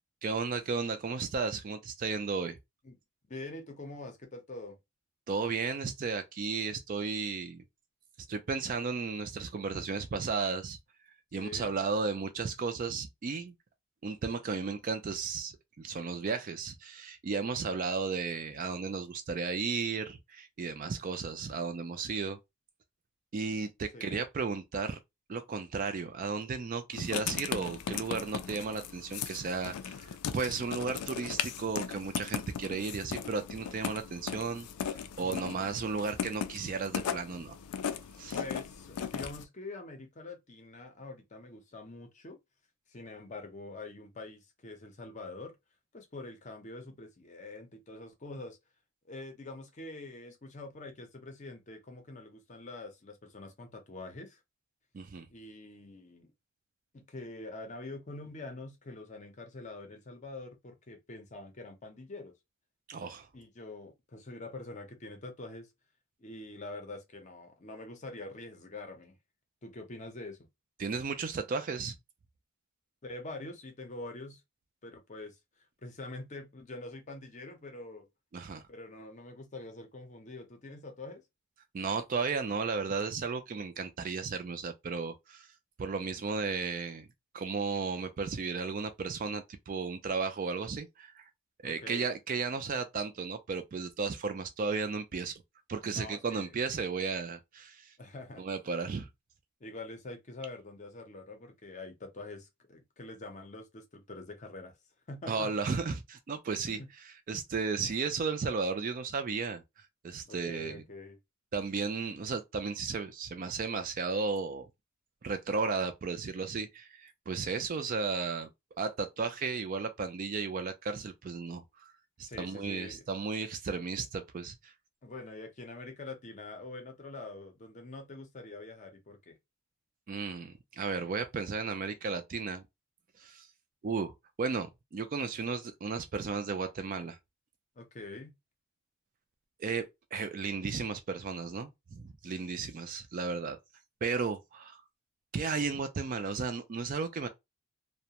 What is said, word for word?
¿Qué onda? ¿Qué onda? ¿Cómo estás? ¿Cómo te está yendo hoy? Bien, ¿y tú cómo vas? ¿Qué tal todo? Todo bien, este, aquí estoy, estoy pensando en nuestras conversaciones pasadas y hemos Sí, hablado de muchas cosas y un tema que a mí me encanta es- son los viajes. Y ya hemos hablado de a dónde nos gustaría ir y demás cosas, a dónde hemos ido. Y te sí. quería preguntar lo contrario, ¿a dónde no quisieras ir o qué lugar no te llama la atención que sea, pues, un lugar turístico que mucha gente quiere ir y así, pero a ti no te llama la atención o nomás un lugar que no quisieras de plano, no? Pues digamos que América Latina ahorita me gusta mucho. Sin embargo, hay un país que es El Salvador, pues por el cambio de su presidente y todas esas cosas. Eh, digamos que he escuchado por ahí que a este presidente como que no le gustan las, las personas con tatuajes Ujú. y, y que han habido colombianos que los han encarcelado en El Salvador porque pensaban que eran pandilleros. Oh, Y yo, pues soy una persona que tiene tatuajes y la verdad es que no, no me gustaría arriesgarme. ¿Tú qué opinas de eso? ¿tienes muchos tatuajes? De varios, sí tengo varios, pero pues precisamente pues, yo no soy pandillero, pero, Ajá. pero no, no me gustaría ser confundido. ¿Tú tienes tatuajes? No, todavía no, la verdad es algo que me encantaría hacerme, o sea, pero por lo mismo de cómo me percibirá alguna persona, tipo un trabajo o algo así. Ok, Eh, que ya, que ya no sea tanto, ¿no? Pero pues de todas formas todavía no empiezo, porque sé no, que es cuando que empiece voy a, no voy a parar. igual es, hay que saber dónde hacerlo, ¿no? Porque hay tatuajes que que les llaman los destructores de carreras. Hola. No, pues sí. Este, sí, eso del Salvador yo no sabía. Ok, ok. Este, también, o sea, también sí se, se me hace demasiado retrógrada, por decirlo así. Pues eso, o sea, ah, tatuaje igual a pandilla, igual a cárcel, pues no. Está Sí, sí, muy, sí. está muy extremista, pues. Bueno, y aquí en América Latina o en otro lado, ¿dónde no te gustaría viajar y por qué? Mm, a ver, voy a pensar en América Latina. Uh, bueno, yo conocí unos, unas personas de Guatemala. Ok, Eh, eh, lindísimas personas, ¿no? Lindísimas, la verdad. Pero, ¿qué hay en Guatemala? O sea, no, no es algo que me...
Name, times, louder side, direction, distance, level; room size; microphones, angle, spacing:
voice 1, 0.2-2.6 5.3-7.6 8.3-10.8 11.3-13.5 14.0-22.4 23.3-25.0 25.3-37.6 38.2-38.4 54.9-55.3 62.9-63.3 70.8-71.9 78.3-78.6 81.7-85.5 85.8-87.1 87.3-91.2 91.6-95.3 95.7-97.9 98.4-99.1 105.3-109.6 110.0-110.8 111.5-114.7 115.2-118.5 118.8-121.9 122.2-124.7 130.1-132.6 133.2-133.5 133.8-134.1 134.4-137.2 139.6-139.9 140.1-143.6 144.0-144.8 145.3-147.3, right 4 dB, 35° right, 0.3 m, -34 dB
voice 2, 3.3-4.8 11.4-11.8 23.9-24.2 35.2-36.1 38.3-42.4 42.9-45.6 45.9-48.6 49.1-54.4 55.3-56.3 56.9-62.3 63.3-65.7 66.2-69.2 69.6-70.4 73.0-74.4 74.8-75.4 75.8-78.1 78.7-81.2 91.6-92.1 95.9-96.5 98.0-98.4 99.6-104.8 105.1-106.0 106.6-106.9 110.2-111.2 122.2-123.0 125.0-129.4 137.8-138.3, left 2 dB, 30° left, 0.6 m, -45 dB
Writing, 26.9-39.4, left 8 dB, 85° left, 0.4 m, -38 dB
2.3 x 2.1 x 2.8 m
head